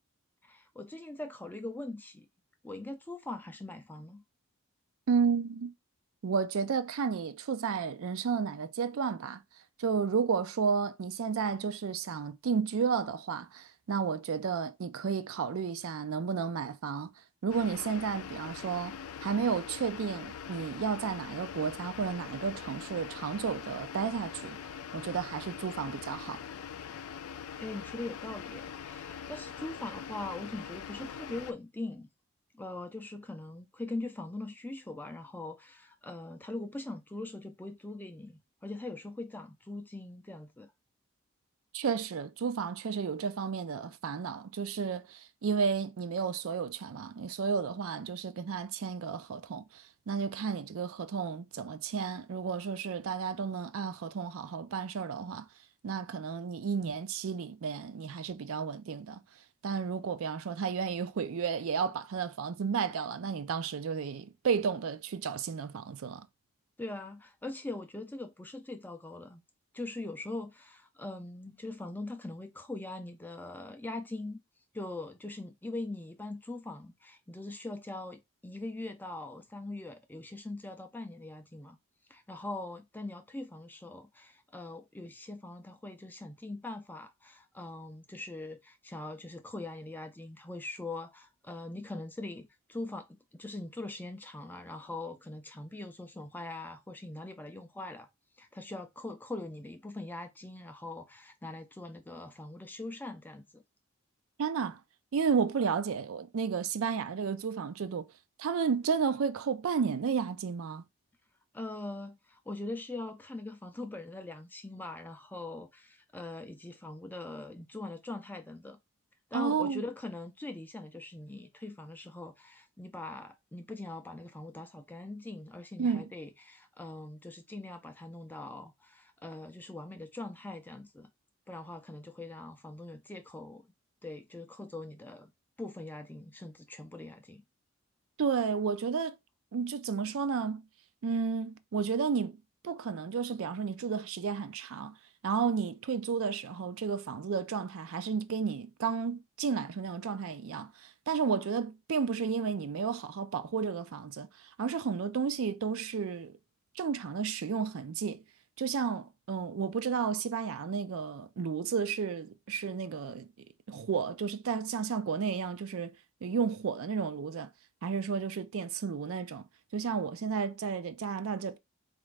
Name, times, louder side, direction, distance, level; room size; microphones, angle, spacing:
voice 1, 0.4-2.3 2.6-4.2 27.6-32.1 32.5-40.7 66.8-69.4 69.7-74.4 74.7-81.8 82.1-98.1 98.4-103.6 111.5-118.8 119.3-131.1 131.5-133.7 134.0-135.3 135.6-137.4, left 2 dB, 10° left, 0.4 m, -42 dB
voice 2, 5.1-5.7 6.2-9.4 9.8-17.1 17.4-24.6 24.9-26.4 41.7-55.5 55.8-59.2 59.6-66.3 104.4-104.8 105.1-108.1 108.4-110.8 119.3-119.8 125.8-126.0 138.2-139.2 139.5-140.6 141.0-142.4 142.6-144.9 145.2-154.3 154.6-156.4 156.8-158.2 158.6-163.3 163.7-165.9 166.2-167.5 167.8-169.5 169.7-171.6, right 6 dB, 75° right, 0.4 m, -32 dB
sound 1, 17.5-31.5, left 7 dB, 90° left, 0.4 m, -43 dB
4.1 x 2.5 x 3.2 m
head